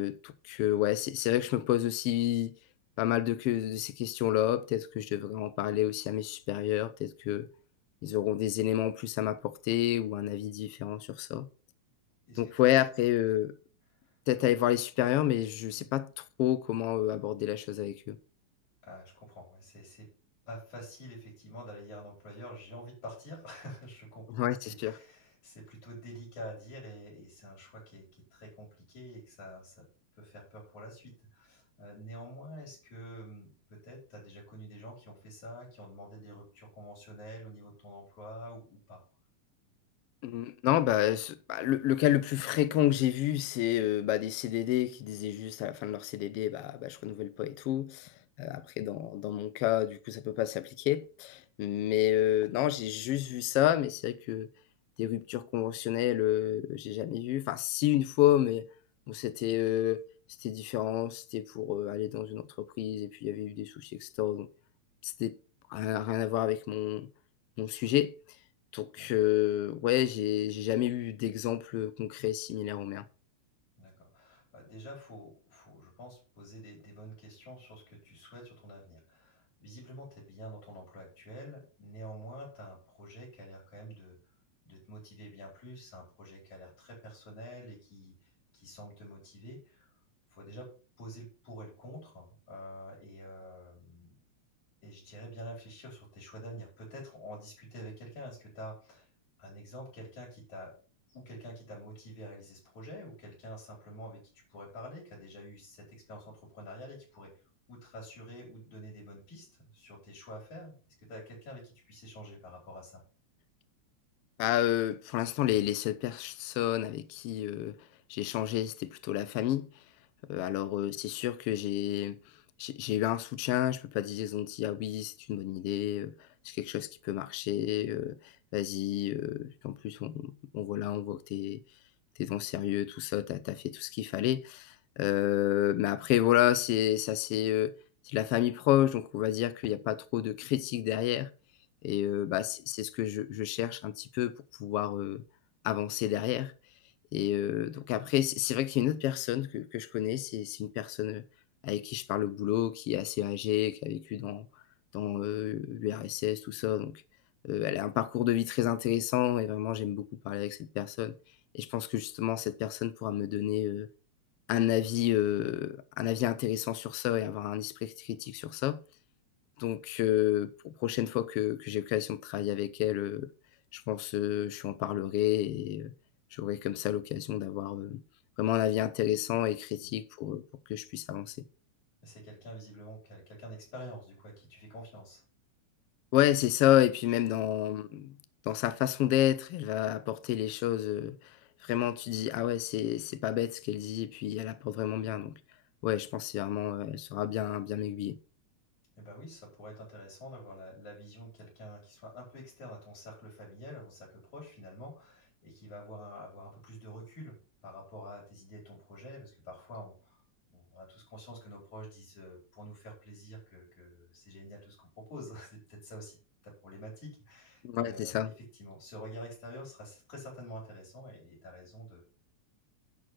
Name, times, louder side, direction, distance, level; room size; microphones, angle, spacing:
voice 1, 0.0-2.6 3.0-7.5 8.0-11.5 12.4-13.6 14.3-18.2 24.3-25.0 40.2-48.1 48.4-54.5 55.0-58.7 59.1-60.1 60.4-64.5 65.0-65.4 65.7-67.1 67.6-68.1 68.7-73.0 114.4-117.8 118.1-119.7 120.3-122.2 122.6-126.1 126.4-128.2 128.5-131.6 132.2-137.7 138.0-141.3 141.8-145.2 145.6-146.5 147.1-151.2 151.6-154.5 154.9-157.0 157.4-161.2 161.5-163.9 164.5-168.8 169.6-173.3 173.7-175.9 176.3-178.0 178.4-180.4 180.7-181.4 186.1-188.2 188.4-191.4 191.6-195.3 195.8-198.2 217.6-218.3, left 13 dB, 90° left, 1.3 m, -30 dB
voice 2, 18.8-20.2 20.5-29.8 30.2-39.0 69.0-69.1 73.8-84.2 84.6-89.9 90.3-94.2 94.8-99.1 99.4-100.8 101.1-107.4 107.7-113.0 182.0-185.2 199.0-210.2 210.5-216.2 216.4-222.0, equal, 70° left, 5.8 m, -47 dB
10.5 x 4.8 x 5.7 m
omnidirectional pair, 3.4 m